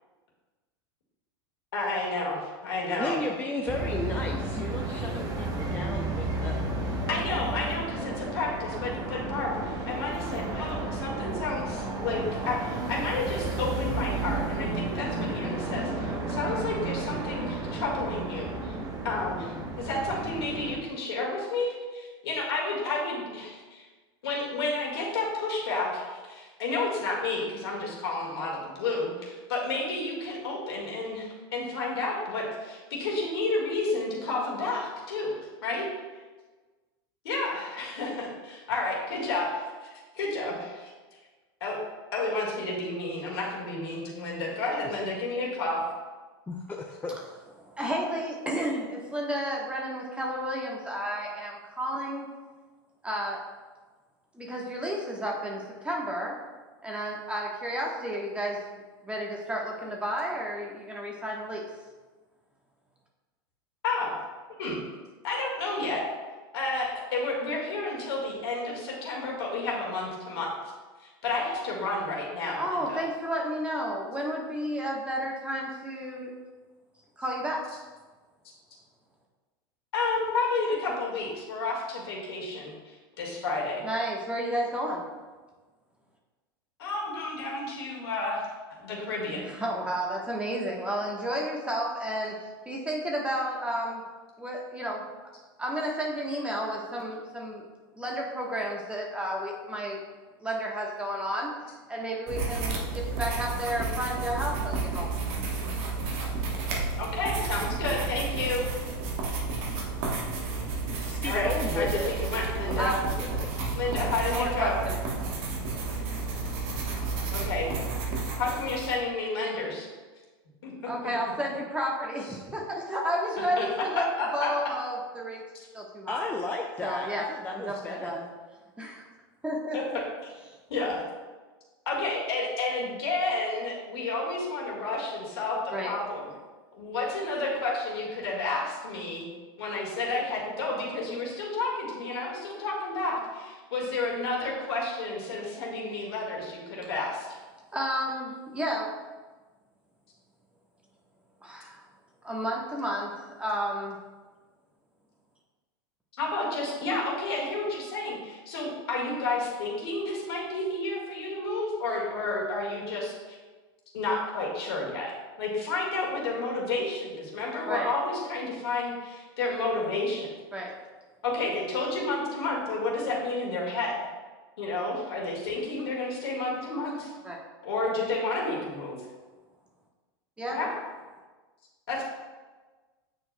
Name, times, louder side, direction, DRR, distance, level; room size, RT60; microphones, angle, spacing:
voice 1, 1.7-2.3 2.6-3.2 7.1-18.8 19.0-23.8 24.2-35.3 35.6-35.9 37.3-40.5 41.6-41.8 42.1-45.8 63.8-64.1 64.6-64.8 65.2-66.0 66.5-70.5 71.0-73.0 79.9-83.8 86.8-88.5 88.8-89.5 107.0-108.6 111.2-112.9 113.7-114.8 117.3-117.7 118.4-119.9 120.6-120.9 123.6-123.7 124.0-124.5 129.7-129.8 130.7-131.0 131.9-136.3 136.7-139.3 139.6-147.3 156.2-163.4 163.9-165.1 165.4-170.3 171.2-174.0 174.6-177.1 177.6-179.0 180.5-180.7 181.9-182.0, left 3 dB, 75° left, -3 dB, 1.9 m, -31 dB
voice 2, 3.0-6.6 6.9-7.0 46.5-47.2 110.9-112.1 112.5-113.5 126.1-128.1, left 2 dB, 15° left, 0 dB, 0.6 m, -34 dB
sound 1, 3.7-20.8, right 2 dB, 25° right, 1.0 m, -32 dB
voice 3, 47.6-52.3 53.0-53.4 54.3-56.4 56.8-58.6 59.0-61.6 72.6-76.3 77.2-77.6 83.8-85.0 89.3-92.3 92.7-94.0 94.4-95.0 95.6-97.6 97.9-100.0 100.4-101.5 101.9-105.1 112.8-113.0 114.3-115.0 120.9-124.1 124.3-125.4 125.7-126.2 126.8-128.3 128.8-129.0 129.4-130.0 135.7-135.9 147.7-148.9 151.4-151.8 152.2-154.0 167.7-167.9 170.5-170.7 177.2-177.4 180.4-180.6, equal, 10° right, -2 dB, 1.2 m, -32 dB
sound 2, 102.3-118.9, right 3 dB, 50° right, 1.2 m, -31 dB
9.0 x 4.6 x 2.3 m, 1.3 s
hypercardioid pair, 95°, 13 cm